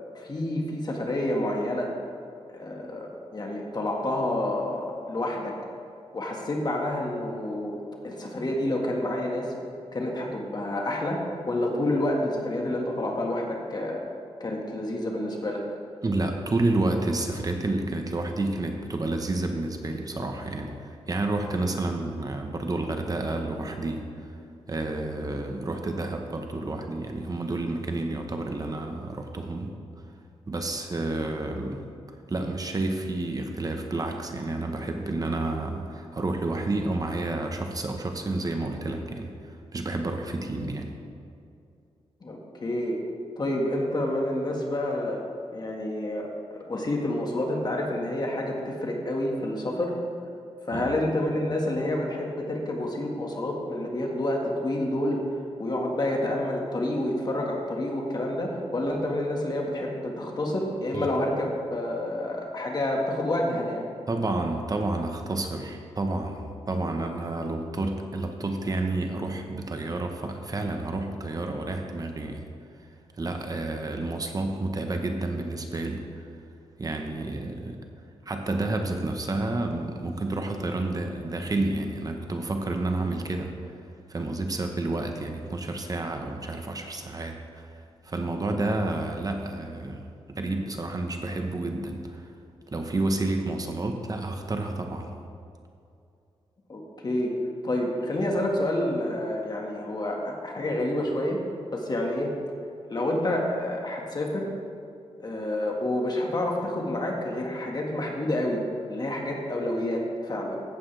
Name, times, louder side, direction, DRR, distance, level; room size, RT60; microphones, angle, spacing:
voice 1, 0.1-1.9 2.5-3.1 3.3-5.5 6.1-9.5 9.9-11.2 11.5-14.0 14.4-15.6 42.2-43.0 43.4-45.2 45.5-49.9 50.7-55.2 55.6-63.9 96.7-97.3 97.6-101.4 101.7-102.3 102.9-104.5 105.2-108.6 108.9-110.6, left 1 dB, 40° left, 0 dB, 1.8 m, -28 dB
voice 2, 16.0-24.4 24.7-29.7 30.5-31.8 32.3-41.0 50.7-51.0 60.9-61.1 64.1-72.5 73.2-76.3 76.8-77.8 78.3-83.5 84.1-92.3 92.7-95.1, right 2 dB, 35° right, 4 dB, 1.1 m, -30 dB
15.0 x 8.4 x 3.4 m, 2.5 s
cardioid pair, 80°, 11 cm